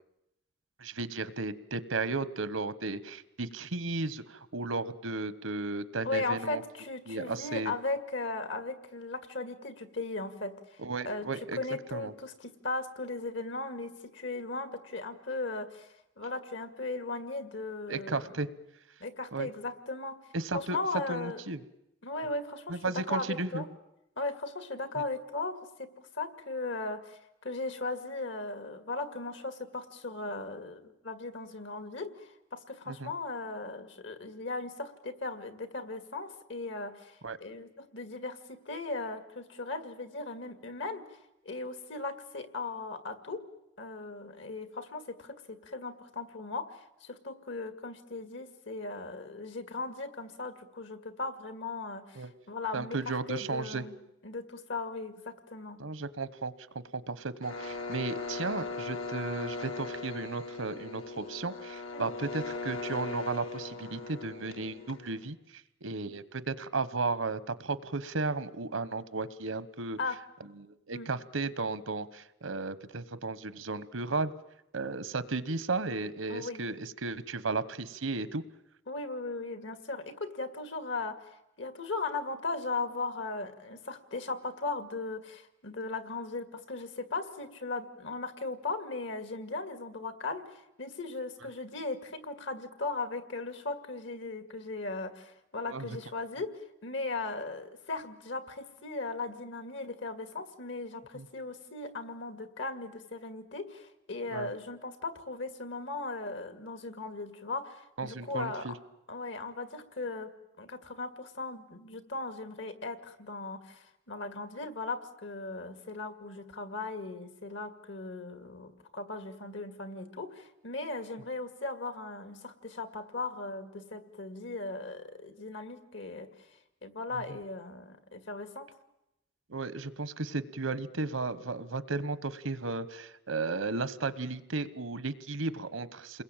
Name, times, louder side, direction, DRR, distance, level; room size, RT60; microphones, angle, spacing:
voice 1, 0.8-6.6 7.1-7.7 10.8-11.6 11.9-12.1 17.9-18.5 19.3-19.5 20.3-20.8 21.1-21.6 22.7-23.6 32.9-33.1 37.2-37.4 52.1-52.3 52.7-53.8 55.8-65.4 65.8-70.0 70.6-74.3 74.7-78.4 95.6-95.9 101.1-101.3 104.3-104.5 108.0-108.7 129.5-136.2, right 3 dB, 85° right, 16 dB, 1.2 m, -34 dB
voice 2, 6.0-11.3 11.5-18.3 19.0-20.2 20.5-21.4 22.0-23.7 24.2-41.2 41.4-43.4 43.8-53.9 54.2-55.8 61.9-62.1 70.0-70.2 70.9-71.1 76.3-76.6 78.9-96.5 96.8-108.7 109.1-110.3 110.6-126.5 126.8-128.7, left 3 dB, 70° left, 10 dB, 2.2 m, -37 dB
sound 1, 57.4-65.2, left 3 dB, 90° left, 4.1 m, -39 dB
29.0 x 21.5 x 9.0 m, 0.87 s
head